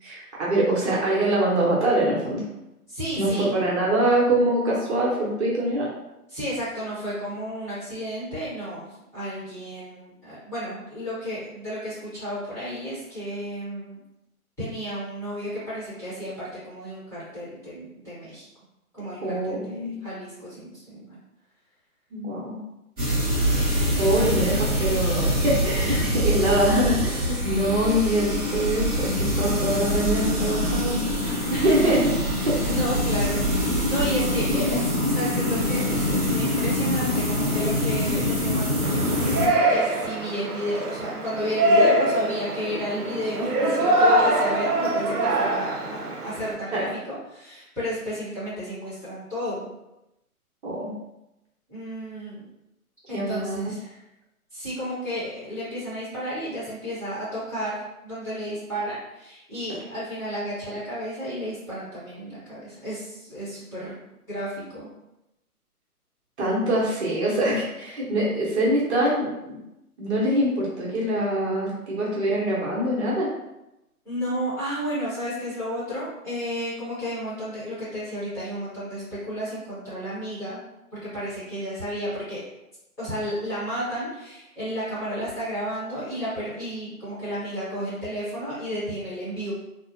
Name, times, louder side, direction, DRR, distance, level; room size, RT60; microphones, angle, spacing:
voice 1, 0.0-2.4 3.2-5.9 19.2-20.0 22.1-22.6 24.0-32.0 32.5-32.6 46.7-46.8 50.6-50.9 53.1-53.6 66.4-69.6 70.0-73.3, right 1 dB, 45° right, -5 dB, 1.1 m, -24 dB
voice 2, 2.9-3.5 6.3-8.9 9.1-14.0 14.6-18.5 18.9-21.2 25.8-26.5 31.5-31.9 32.7-49.7 51.7-52.5 53.1-54.0 54.5-64.9 74.0-80.6 80.9-82.4 83.0-89.5, equal, 5° left, -13 dB, 1.1 m, -32 dB
sound 1, 23.0-39.5, equal, 10° right, 1.3 m, -24 dB
Yell, 38.8-46.5, right 1 dB, 80° right, 0.7 m, -23 dB
3.2 x 2.2 x 2.7 m, 0.91 s
figure-of-eight pair, 140°, 45 cm